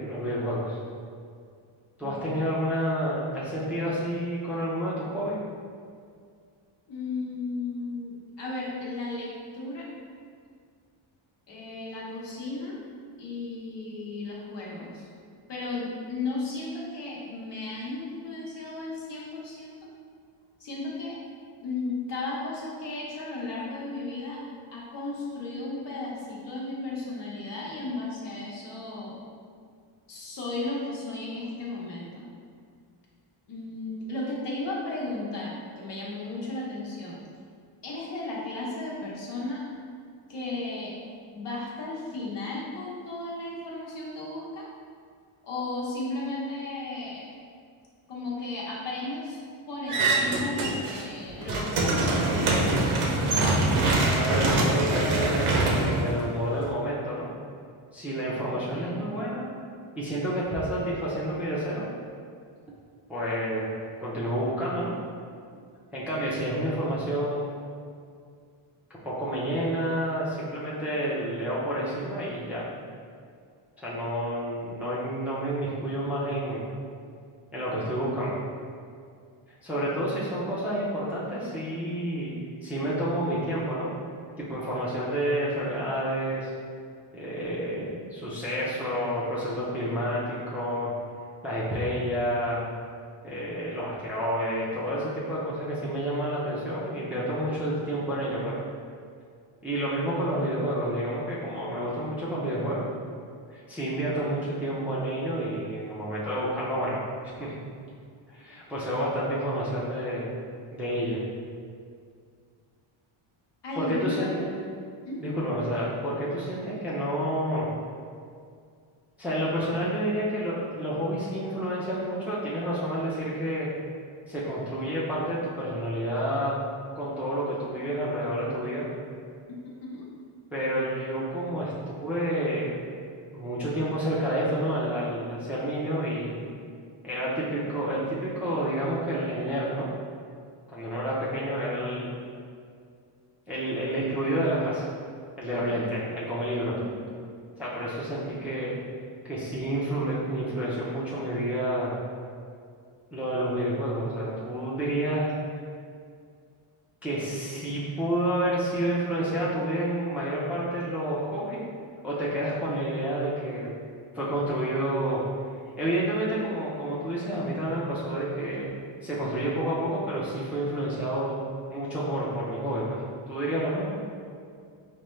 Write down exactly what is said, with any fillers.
los videojuegos. ¿Tú has tenido alguna, te has sentido así con alguno de tus hobbies? Mm, a ver, la lectura, eh, la cocina y los juegos. Pero no siento que me han influenciado al cien por ciento. Siento que mm, cada cosa que he hecho a lo largo de mi vida ha construido un pedacito de mi personalidad y en base a eso soy lo que soy en este momento. Mm, lo que te iba a preguntar, que me llamó mucho la atención, ¿eres de la clase de persona que va hasta el final con toda la información que busca? ¿O simplemente como que aprendes por encima de lo que sabes? En el mejor del momento, ¿no? Si la información es muy buena y siento que está satisfaciendo mi deseo, pues continúo buscando, ¿no? En cambio, si es una información que poco me llena, simplemente leo por encima y ya. O sea, no, no, no me inmiscuyo más en, en lo que estoy buscando. Sobre todo si son cosas importantes, sí, sí me tomo mi tiempo, ¿no? Tipo información de enfermedades, eh, sucesos, procesos climáticos, las estrellas, eh, los asteroides, todo ese tipo de cosas que sí me llaman la atención y invierto mucho el tiempo en ello, pues. Y lo mismo con los videojuegos, digamos que como me gustan mucho los videojuegos, sí invierto mucho tiempo en ello y en el momento de buscarlo, bueno, poseo bastante información de, de ello. ¿Por qué tú ¿Alguna? sientes, ¿Mm? disculpa, o sea, por qué tú sientes que no, o sea, en lo personal yo diría que lo- los hobbies sí influencian mucho, tienes razón al decir que se construye parte de tu personalidad con todo lo que tú vives alrededor de tu vida, Ujú, ujú. pero yo como estuve mucho tiempo cerca de esto, ¿no? Al, al- al ser niño y era típico, el típico, digamos que el nerd, ¿no? Cuando uno era pequeño era el, el, el excluido de la clase, el del ambiente, el come libros. O sea, por eso sentí que, que sí influ- influenció mucho mi vida lo de los videojuegos. O sea, tú dirías que sí pudo haber sido influenciada tu vida en mayor parte de los hobbies, o te quedas con la idea de que fue construido, evidentemente como, como tú dices, a mí también me pasó de que se construye poco a poco, pero sí fue influenciado mucho por, por mi hobby, pues. ¿Tú dirías lo mismo?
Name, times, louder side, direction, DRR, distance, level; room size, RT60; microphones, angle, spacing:
voice 1, 0.1-0.8 2.0-5.4 54.1-57.3 57.9-59.5 60.0-61.9 63.1-63.7 64.0-64.9 65.9-67.5 69.0-72.6 73.8-76.6 77.5-78.4 79.6-82.3 82.6-83.9 84.4-86.5 87.1-90.9 91.4-92.6 93.2-98.6 99.6-102.8 103.5-107.0 107.4-107.5 108.3-110.3 110.7-111.2 113.8-114.4 115.2-117.7 119.2-123.7 124.3-126.5 127.0-128.8 130.5-132.7 133.3-136.5 137.0-139.9 140.7-142.1 143.5-144.9 145.4-146.7 147.6-148.7 149.2-151.9 153.1-155.3 157.0-161.6 162.0-163.7 164.1-165.2 165.8-168.7 169.0-171.4 171.7-173.0 173.3-174.0, right 1 dB, 5° right, -8 dB, 0.5 m, -29 dB
voice 2, 2.0-2.5 6.9-9.9 11.5-12.8 13.2-15.1 15.5-19.8 20.6-21.2 21.6-24.4 24.7-29.2 30.1-32.2 33.5-37.2 37.8-39.6 40.3-40.9 41.3-44.7 45.4-47.2 48.1-49.4 49.7-52.7 58.5-59.0 100.3-100.6 113.6-114.4 115.0-115.2 129.6-130.0 145.5-145.9 146.8-147.2, left 2 dB, 55° left, -5 dB, 1.1 m, -35 dB
sound 1, 49.9-51.0 51.3-56.7, right 2 dB, 90° right, 0.7 m, -24 dB
5.2 x 2.2 x 3.1 m, 2.2 s
cardioid pair, 145°, 49 cm